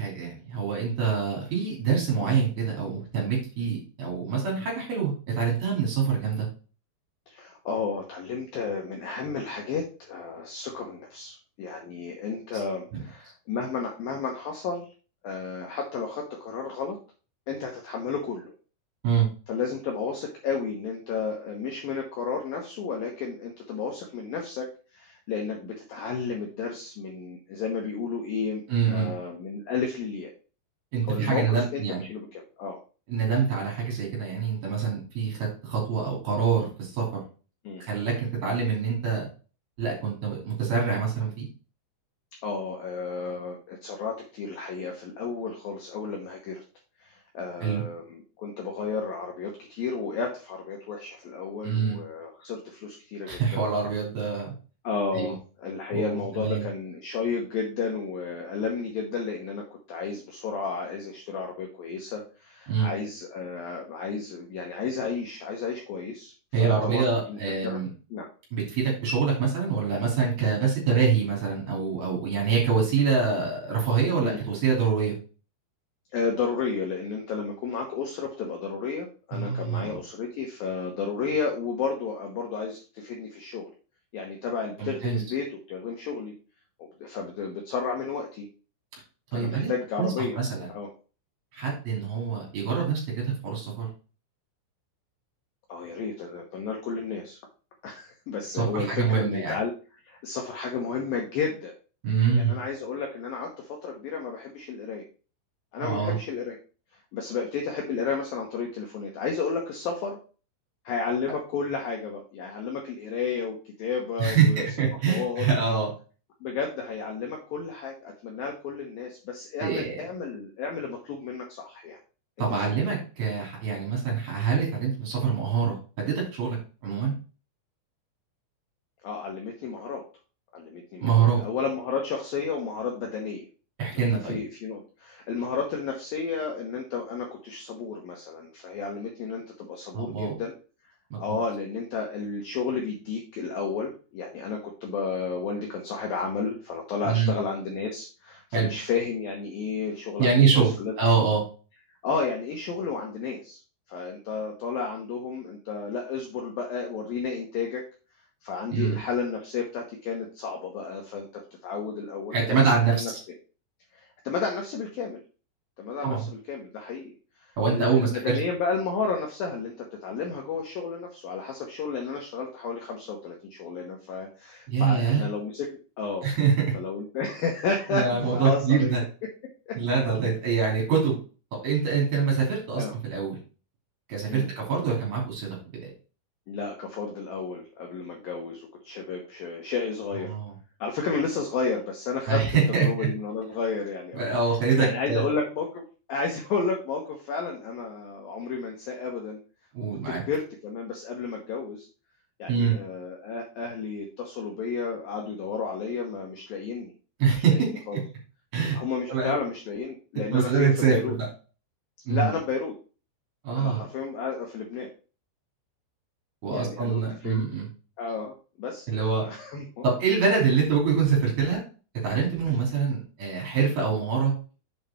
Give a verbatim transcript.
حاجة يعني، هو أنت في درس معيّن كده أو اهتميت فيه أو مثلًا حاجة حلوة اتعلمتها من السفر جامدة؟ آه، اتعلّمت من أهم الحاجات آآ الثقة بالنفس، يعني أنت بالنفس. مهمًا مهمًا حصل آآ حتى لو خدت قرار غلط، أنت هتتحمّله كلّه، إمم. فلازم تبقى واثق أوي إن أنت مش من القرار نفسه، ولكن أنت تبقى واثق من نفسك، لإنّك بتتعلّم الدرس من زي ما بيقولوا إيه، إمم، إمم. آآ من الألف للياء، أنت هو في حاجة الموقف ندمت أنت يعني بتشيله بالكامل، آه. ندمت على حاجة زي كده يعني، أنت مثلًا في خدت خطوة أو قرار في السفر إمم. خلّاك تتعلم إن أنت لأ، كنت متسرع مثلًا فيه؟ آه، آآ اتسرّعت كتير الحقيقة في الأول خالص أول لمّا هاجرت. حلو. آمم، كنت باغيّر عربيات كتير، ووقعت في عربيات وِحشة في الأول، إمم. وخسرت فلوس كتيرة جدًا. حوار العربيات ده آه، أيوه، الحقيقة موقف الموضوع ده مليان. كان شيّق جدًا، وألمني جدًا، لإن أنا كنت عايز بسرعة، عايز أشتري عربية كويسة، إمم. عايز آآ، عايز يعني عايز أعيش، عايز أعيش كويس، هي فطبعًا العربية كنت متسرع. آمم، نعم. بتفيدك في شغلك مثلًا والّا مثلًا ك بس تباهي مثلًا أو أو يعني هي كوسيلة رفاهية والّا إمم. كانت وسيلة ضرورية؟ آآ، ضرورية، لإن أنت لمّا يكون معاك أسرة بتبقى ضرورية، أنا كان معايا آه، أسرتي فضرورية، وبرضه برضه عايز تفيدني في الشغل، يعني تبع ال بتخدم ممتاز. البيت وبتخدم شغلي، وبت فبت بتسرّع من وقتي، فأنا طيب هل أنت محتاج تنصح عربية. مثلًا آه. حد إن هو يجرّب نفس تجربتك في حوار السفر؟ آه يا ريت، أنا أتمناها لكل الناس، بس السفر هو حاجة الفكرة إن مهمة يعني. يتعل السفر حاجة مهمة جدًا، يعني إمم. أنا عايز أقول لك إن أنا قعدت فترة كبيرة ما باحبش القراية، أنا ما آه. باحبش القراية، بس بقى ابتديت أحب القراية مثلًا عن طريق التليفونات، عايز أقول لك السفر هيعلّمك كل حاجة بقى، يعني هيعلّمك القراية والكتابة والثقافات و آه. بجد هيعلّمك كل حاجة، أتمناها لكل الناس، بس اعمل آآ اعمل اعمل المطلوب منّك صح يعني، طب أنت شايف إيه؟ علّمك ح يعني مثلًا ح هل اتعلمت من السفر مهارة فادتك في شغلك عمومًا؟ آه، علّمتني مهارات، علّمتني مهارات، مهارات. أولًا مهارات شخصية ومهارات بدنية، احكِ لأن لنا طيب. في في نقطة، المهارات النفسية إن أنت أنا ما كنتش صبور مثلًا، فهي علّمتني إن أنت تبقى صبور آه. جدًا. آه، مضبوط. لإن أنت الشغل بيدّيك الأول، يعني أنا كنت ب والدي كان صاحب عمل، فأنا طالع إمم. أشتغل عند ناس، حلو. فمش فاهم يعني إيه الشغل يعني عند إيه ناس، شغل؟ فلازم آه، آه. آه، يعني إيه شغل وعند ناس، فأنت طالع عندهم أنت لأ اصبر بقى ورّينا إنتاجك، فعندي إمم. الحالة النفسية بتاعتي كانت صعبة بقى، فأنت بتتعوّد الأول اعتماد درس على النفس. نفسيًا، اعتماد على النفس بالكامل، اعتماد على طبعًا. النفس بالكامل، ده حقيقي. هو أنت ال أول ما ال سافرت بدنيًا بقى المهارة نفسها اللي أنت بتتعلمها جوّه الشغل نفسه، على حسب الشغل، لإن أنا اشتغلت حوالي خمسة وثلاثين شغلانة، ف ياه! فإحنا لو مسكنا آه، فلو أنت ده موضوع كبير فحصل إيه؟ ده. لا ده ده يعني كُتب. طب أنت أنت لمّا سافرت آه. أصلًا في الأول، ك إمم. سافرت كفرد والّا كان معاك أسرتك في البداية؟ لأ، كفرد الأول قبل ما أتجوّز، وكنت شباب ش شقي صغير. آه. على فكرة أنا لسه صغير، بس أنا خدت التجربة دي من وأنا صغير يعني آه. آه، خلّيتك يعني عايز أقول لك موقف عايز أقول لك موقف فعلًا أنا عمري ما أنساه أبدًا، قُل وكنت معاك. كبرت كمان بس قبل ما أتجوّز، يعني إمم. آآ أه أهلي اتصلوا بيّا قعدوا يدوّروا عليّا ما مش لاقيينّي، مش لاقيينّي خالص. هم مش تمام. فعلًا مش لاقيينّي، لإن أنا بس فين؟ قدرت في تسافر بيروت. بقى. لأ، أنا إمم. في بيروت، أنا آه. حرفيًا قاعد في لبنان. يعني قالوا أنت وأصلًا فين؟ إمم، إمم. آه، بس اللي هو ف طب إيه البلد اللي أنت ممكن تكون سافرت لها، اتعلمت منهم مثلًا آآ حرفة أو مهارة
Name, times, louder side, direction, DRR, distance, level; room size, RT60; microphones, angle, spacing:
voice 1, 0.0-6.5 12.9-13.0 19.0-19.3 28.7-29.1 30.9-32.0 33.1-37.0 37.8-39.3 39.8-41.5 47.6-47.8 51.6-52.0 53.3-54.5 55.1-55.3 55.9-56.7 62.7-62.9 66.5-67.9 68.5-75.1 79.3-80.0 84.8-85.2 89.3-89.7 90.0-90.7 91.5-93.9 98.5-99.6 102.0-102.6 105.8-106.2 114.2-114.5 114.8-115.9 119.6-120.0 122.4-126.6 126.8-127.1 131.0-131.4 133.8-134.4 139.9-140.4 141.1-141.4 147.0-147.3 148.5-148.7 150.2-150.7 151.0-151.4 158.7-159.0 162.3-163.2 166.0-166.3 167.6-168.4 174.7-175.2 176.2-176.5 177.9-179.0 179.8-181.2 181.6-183.4 184.1-185.5 185.8-185.9 190.3-190.5 192.3-193.1 194.1-195.2 199.7-200.2 202.5-202.8 207.2-207.6 207.9-208.0 208.5-208.8 209.1-209.3 210.3-211.3 212.1-212.3 213.4-213.9 216.4-217.7 218.9-219.2 219.8-221.6 222.0-224.3, right 6 dB, 55° right, -2 dB, 4.7 m, -25 dB
voice 2, 7.3-14.9 15.2-17.0 17.5-18.5 19.5-30.3 31.1-32.8 37.6-37.8 42.4-46.6 47.0-53.6 54.8-66.3 66.6-67.8 68.1-68.3 74.2-74.4 76.1-83.7 84.1-86.3 87.0-88.5 89.3-90.4 90.7-90.9 95.7-97.4 97.8-99.7 100.0-101.7 102.3-105.0 105.7-106.6 107.1-110.2 110.8-114.7 115.1-115.8 116.4-122.0 122.4-122.6 129.0-130.0 130.5-133.5 133.9-140.5 141.2-150.9 152.0-153.6 153.9-157.8 158.4-161.3 161.6-162.6 162.9-163.1 163.9-165.2 165.8-167.1 167.4-175.7 176.0-176.3 176.7-179.0 179.7-180.3 182.8-182.9 184.3-184.5 186.5-190.3 190.8-192.4 192.7-194.2 194.8-199.4 200.1-201.9 202.4-206.9 207.5-208.0 208.7-211.2 212.1-212.7 213.5-214.9 216.5-217.4 218.0-219.9, left 5 dB, 75° left, 1 dB, 2.2 m, -32 dB
7.9 x 5.3 x 4.4 m, 0.36 s
omnidirectional pair, 5.7 m